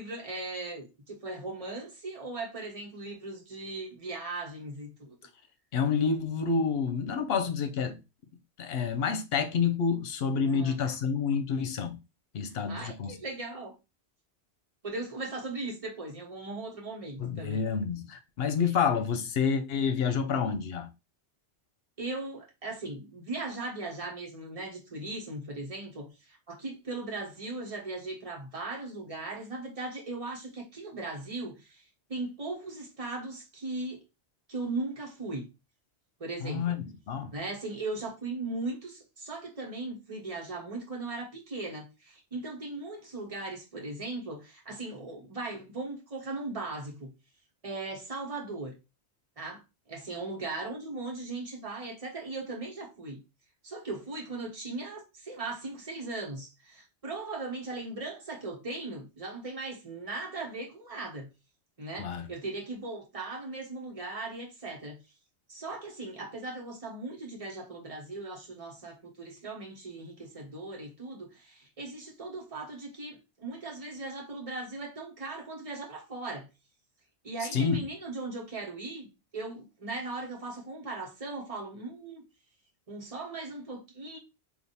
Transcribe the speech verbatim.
livro é, tipo, é romance ou é, por exemplo, livros de viagens e tudo? É um livro, eu não posso dizer que é, é mais técnico sobre Ah, tá. meditação e intuição, estados de Ai, que consciência. legal. Podemos conversar sobre isso depois, em algum outro momento também. Podemos. Mas me fala, você viajou para onde já? Eu, assim, viajar, viajar mesmo, né, de turismo, por exemplo, aqui pelo Brasil eu já viajei para vários lugares. Na verdade, eu acho que aqui no Brasil tem poucos estados que, que eu nunca fui, por Ah, exemplo. não. Né? Assim, eu já fui em muitos, só que eu também fui viajar muito quando eu era pequena. Então, tem muitos lugares, por exemplo, assim, o- vai, vamos colocar num básico. É, Salvador, tá? É assim, é um lugar onde um monte de gente vai, etcétera. E eu também já fui. Só que eu fui quando eu tinha, sei lá, cinco, seis anos. Provavelmente a lembrança que eu tenho já não tem mais nada a ver com nada, né? Claro. Eu teria que voltar no mesmo lugar e etcétera. Só que assim, apesar de eu gostar muito de viajar pelo Brasil, eu acho nossa cultura extremamente enriquecedora e tudo, existe todo o fato de que muitas vezes viajar pelo Brasil é tão caro quanto viajar para fora. E aí, Sim, dependendo de onde eu quero ir, eu, né, na hora que eu faço a comparação, eu falo, hum, um só mais um pouquinho.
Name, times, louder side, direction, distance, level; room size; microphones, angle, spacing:
voice 1, 0.0-5.2 10.4-10.9 12.7-13.7 14.8-17.6 22.0-34.0 34.5-35.5 36.2-36.7 37.3-47.1 47.6-48.7 49.4-49.6 49.9-53.2 53.6-61.3 61.8-65.0 65.5-76.5 77.2-82.2 82.9-84.2, right 2 dB, 30° right, 1.3 m, -38 dB
voice 2, 5.7-8.0 8.6-12.0 12.3-13.2 17.2-20.9 36.4-37.3 62.0-62.3 77.5-77.8, left 6 dB, 65° left, 0.9 m, -28 dB
3.4 x 2.6 x 4.1 m
omnidirectional pair, 1.1 m